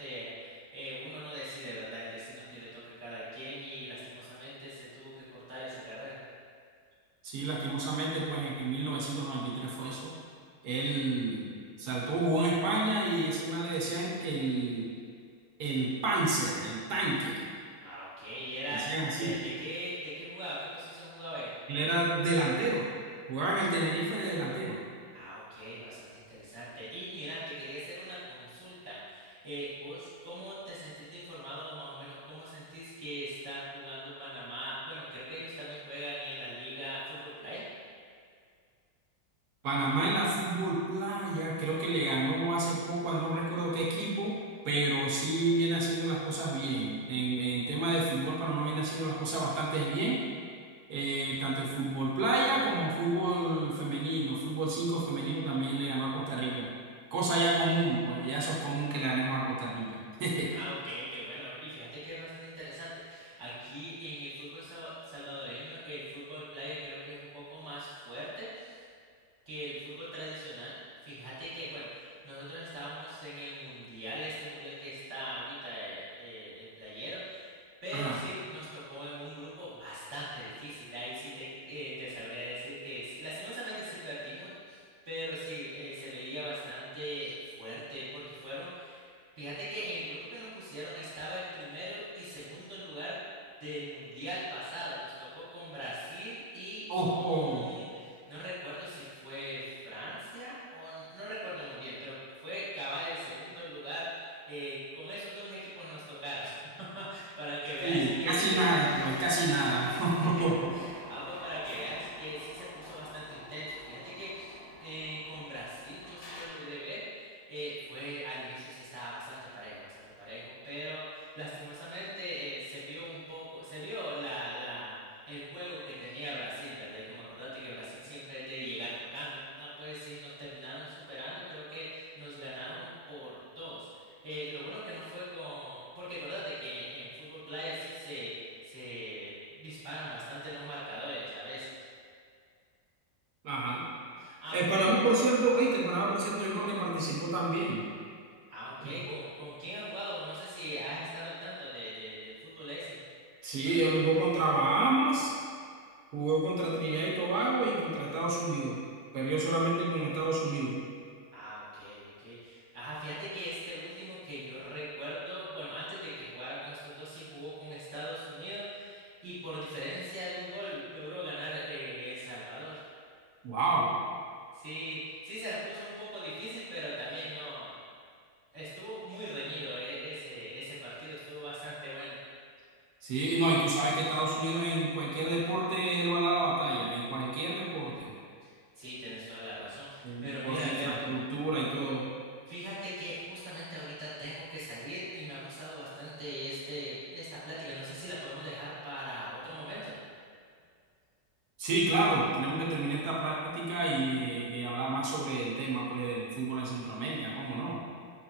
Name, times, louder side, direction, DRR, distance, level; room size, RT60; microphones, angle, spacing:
voice 1, 0.0-6.2 17.8-18.9 19.2-21.5 25.1-37.6 60.4-68.8 69.5-70.7 71.0-93.2 93.6-108.7 109.9-110.0 110.7-138.3 138.6-141.8 144.2-144.9 148.5-153.0 153.8-153.9 159.3-159.5 161.3-172.8 174.5-177.7 178.5-182.2 188.4-191.1 192.5-199.9, equal, 45° right, -10 dB, 1.3 m, -41 dB
voice 2, 7.2-10.1 10.6-11.5 11.8-14.9 15.6-17.5 18.8-19.3 21.7-22.9 23.3-24.8 39.6-44.3 44.6-50.2 50.9-56.7 57.1-60.5 77.9-78.2 96.9-97.7 107.8-110.7 143.4-143.8 144.5-147.8 148.8-149.2 153.4-155.3 156.1-158.8 159.1-160.8 173.4-173.9 183.0-188.1 190.0-192.1 201.6-207.8, right 2 dB, 65° right, -4 dB, 1.1 m, -30 dB
sound 1, 107.8-116.5, left 3 dB, 65° left, 0.9 m, -45 dB
5.5 x 2.8 x 2.4 m, 2.1 s
omnidirectional pair, 1.9 m